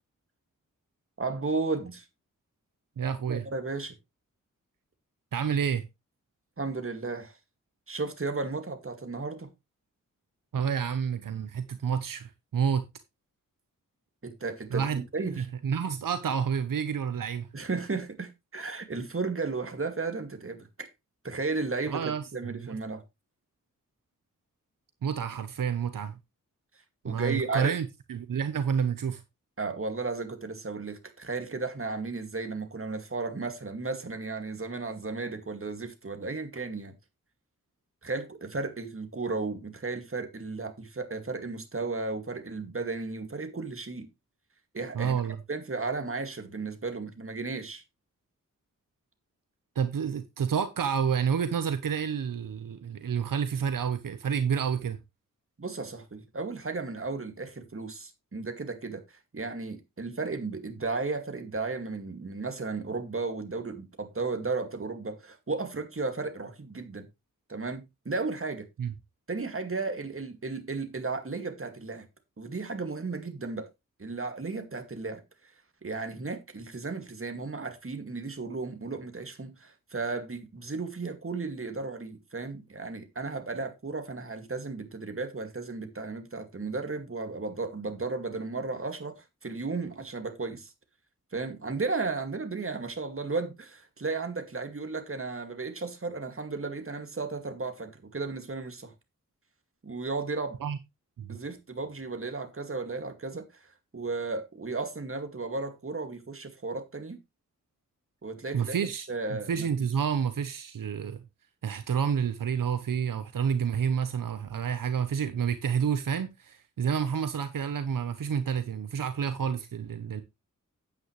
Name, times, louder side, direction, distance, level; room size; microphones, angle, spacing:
voice 1, 1.2-2.1 3.3-3.9 6.6-7.4 7.9-9.5 14.2-15.5 17.5-20.9 21.2-23.0 27.0-27.7 29.6-36.9 38.0-44.1 44.7-45.2 45.5-47.8 55.6-67.1 67.5-68.7 69.3-72.1 72.4-73.7 74.0-75.5 75.8-90.7 91.3-98.9 99.8-100.6 101.3-107.2 108.2-108.8 109.1-109.9, right 3 dB, 40° right, 2.2 m, -34 dB
voice 2, 3.0-3.5 5.3-5.9 10.5-12.8 14.7-15.0 15.4-17.5 21.9-22.5 25.0-26.2 27.0-29.2 44.9-45.4 49.8-55.0 68.8-68.9 100.6-100.8 101.2-101.4 108.5-111.2 111.6-120.2, right 7 dB, 85° right, 0.9 m, -29 dB
9.4 x 9.2 x 3.2 m
cardioid pair, 50°, 32 cm